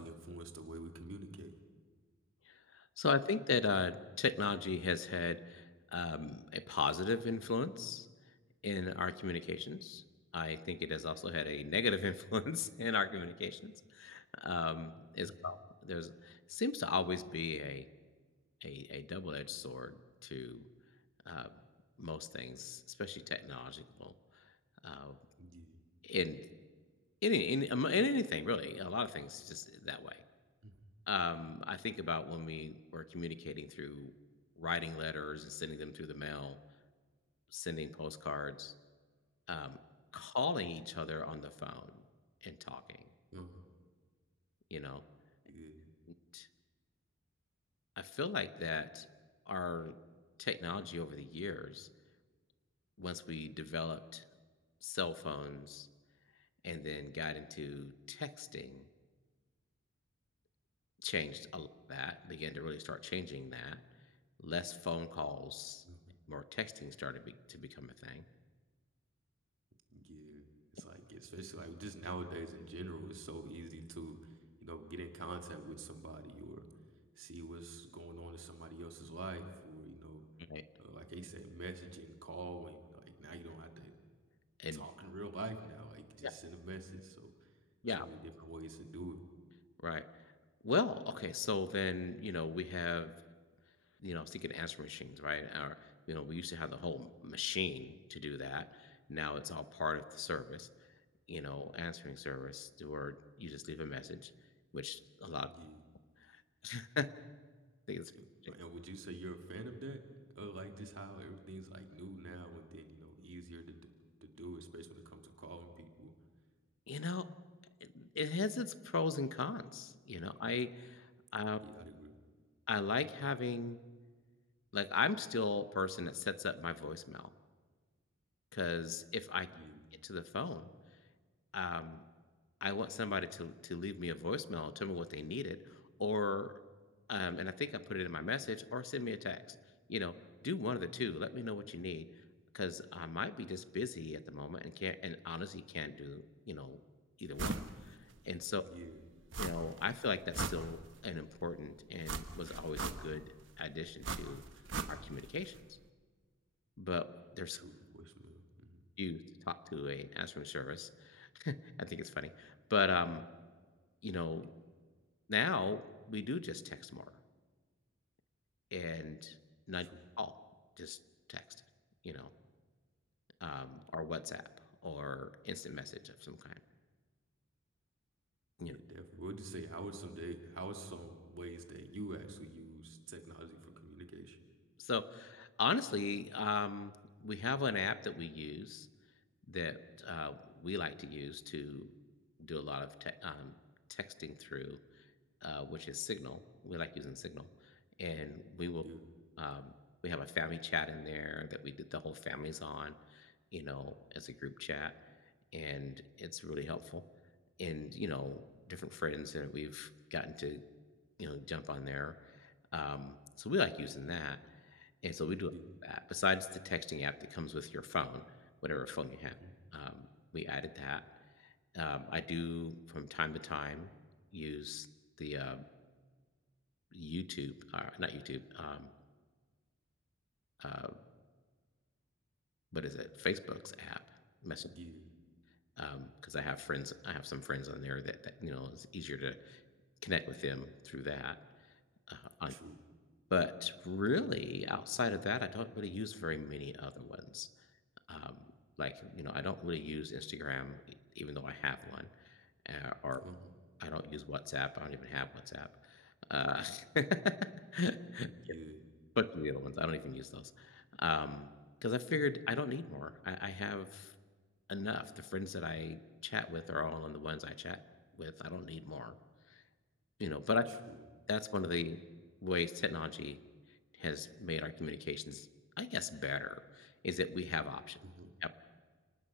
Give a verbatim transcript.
influence the way we communicate? So I think that uh, technology has had um, a positive influence in our communications. I think it has also had a negative influence in our communications um, as well. There's seems to always be a a, a double-edged sword to uh, most things, especially technological. Uh, Yeah. in any in, in anything really, a lot of things just that way. Mhm. Um, I think about when we were communicating through writing letters and sending them through the mail, sending postcards, um, calling each other on the phone and talking, Uh-huh. you know? Yeah. T- I feel like that our technology over the years, once we developed cell phones and then got into texting, changed a l that, began to really start changing that. Less phone calls, Uh-huh. more texting started be to become a thing. Yeah, it's like especially like just nowadays in general, it's so easy to, you know, get in contact with somebody or see what's going on in somebody else's life, or you know, Right. uh, like they said, messaging, calling. Like now you don't have to And talk in real life now. Like you can yeah, just send a message. So yeah, so many different ways to do it. right. Well, okay, so then, you know, we have, you know, I was thinking answer machines, right? Or, you know, we used to have the whole machine to do that. Now it's all part of the service, you know, answering service, or you just leave a message, which a lot Yeah. I think it's Uh, And would you say you're a fan of that? Uh, like just how everything's like new now and then, you know, easier to do, to do, especially when it comes to calling people. You know, it it has its pros and cons, you know, I, uh, Yeah, I'd agree. I like having like, I'm still a person that sets up my voicemail because if I can't Yeah. get to the phone, um, I want somebody to to leave me a voicemail, tell me what they needed, or, um, and I think I put it in my message, or send me a text, you know, do one of the two, let me know what you need, because I might be just busy at the moment and can't and honestly can't do, you know, either one, and so Yeah. you know, I feel like that's still an important and was always a good addition to our communications. But there's True. Voicemail. Mhm. you to talk to a answering service. I think it's funny. But um, you know, now we do just text more and not True. call, just text, you know, um, or WhatsApp or instant message of some kind. You know, Yeah, definitely. What would you say? How are some day? How are some ways that you actually use technology for communication? So, honestly, um, we have an app that we use that uh, we like to use to do a lot of te- um, texting through, uh, which is Signal. We like using Signal, and we will. Yeah. Um, we have a family chat in there that we did the whole family's on, you know, as a group chat, and it's really helpful. And you know, different friends that we've gotten to, you know, jump on there. Um, so we like using that and so we do Yeah. that. Besides the texting app that comes with your phone, whatever phone you have, Mhm. um, we added that. Um, I do from time to time use the uh, YouTube, uh, not YouTube, um, uh, what is it? Facebook's app message Yeah. because I have friends. I have some friends on there that, that you know it's easier to connect with them through that. Uh, on True. But really, outside of that, I don't really use very many other ones. Um, like, you know, I don't really use Instagram, e- even though I have one, uh, or Uh-huh. I don't use WhatsApp. I don't even have WhatsApp. Uh, yeah, Yeah. bunch of the other ones, I don't even use those. Um, because I figured I don't need more. I, I have enough. The friends that I chat with are all on the ones I chat with. I don't need more. You know, but I True. that's one of the ways technology has made our communications, I guess, better, is that we have options. Uh-huh. Yep.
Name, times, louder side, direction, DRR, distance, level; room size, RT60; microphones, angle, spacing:
voice 1, 0.0-1.5 15.3-15.4 25.4-25.8 30.6-30.7 43.3-43.6 45.5-45.9 65.8-66.0 69.9-70.5 70.7-74.3 74.6-76.6 77.2-80.2 80.8-83.9 84.7-87.3 88.0-89.2 105.4-105.8 108.5-110.0 110.3-113.8 114.2-116.1 121.5-122.1 129.5-129.8 148.6-149.0 157.5-158.8 169.8-170.0 178.7-184.4 198.8-199.1 215.5-215.7 234.6-235.1 242.5-242.8 253.2-253.5 258.3-258.8 270.9-271.0 278.0-278.3, right 2 dB, 85° right, 5 dB, 2.3 m, -47 dB
voice 2, 2.5-8.1 8.6-10.0 10.3-17.8 18.6-20.6 21.3-21.5 22.0-24.1 24.8-25.2 26.0-26.4 27.2-30.2 31.1-34.1 34.6-36.6 37.5-38.7 39.5-39.8 40.1-42.0 42.4-43.1 44.7-45.0 46.3-46.5 48.0-49.1 49.5-49.9 50.4-51.9 53.0-54.2 54.8-55.9 56.6-58.8 61.0-63.8 64.4-65.8 66.3-68.2 80.5-80.6 84.6-84.8 86.2-86.3 87.8-88.0 89.8-90.0 90.6-93.1 94.0-100.7 101.3-104.3 104.7-105.5 106.6-107.1 107.9-108.0 108.4-108.5 116.9-117.3 117.8-121.1 121.3-121.6 122.7-123.8 124.7-127.3 128.5-129.5 130.0-130.7 131.5-132.0 132.6-136.5 137.1-139.4 139.9-140.1 140.4-142.1 142.5-146.8 147.2-147.6 147.9-148.0 148.2-148.6 149.4-153.2 153.6-154.4 154.9-155.6 156.8-157.6 159.0-163.2 164.0-164.5 165.3-167.1 168.7-169.4 169.7-169.9 170.2-170.3 170.8-171.0 171.3-171.4 172.0-172.3 173.4-174.4 174.8-176.5 178.6-178.8 184.8-186.9 187.2-188.9 189.5-191.9 192.5-193.5 193.9-194.8 195.4-197.5 198.0-198.8 199.4-199.7 200.0-204.9 205.5-207.0 207.6-210.6 211.2-212.1 212.4-214.4 214.7-215.5 215.8-218.2 218.6-219.4 219.7-220.1 220.3-221.0 221.7-223.9 224.3-224.9 225.2-225.6 226.9-228.9 230.6-230.9 232.7-234.0 234.4-234.7 235.8-239.6 240.0-241.3 242.1-242.5 243.3-247.5 248.1-248.4 248.8-250.8 251.1-252.4 252.6-253.2 253.8-257.3 257.7-258.3 259.2-261.5 261.8-264.1 264.7-267.8 268.1-269.2 270.2-270.7 271.3-272.0 272.4-273.4 274.0-275.5 275.8-278.0 278.4-278.5, left 4 dB, 90° left, 14 dB, 0.9 m, -38 dB
tissue pulls, 147.4-147.7 148.1-148.2 149.3-149.8 150.2-151.1 152.0-153.3 154.0-155.3 155.5-155.6, right 3 dB, 70° right, 1.3 m, -39 dB
30.0 x 19.5 x 5.6 m, 1.4 s
head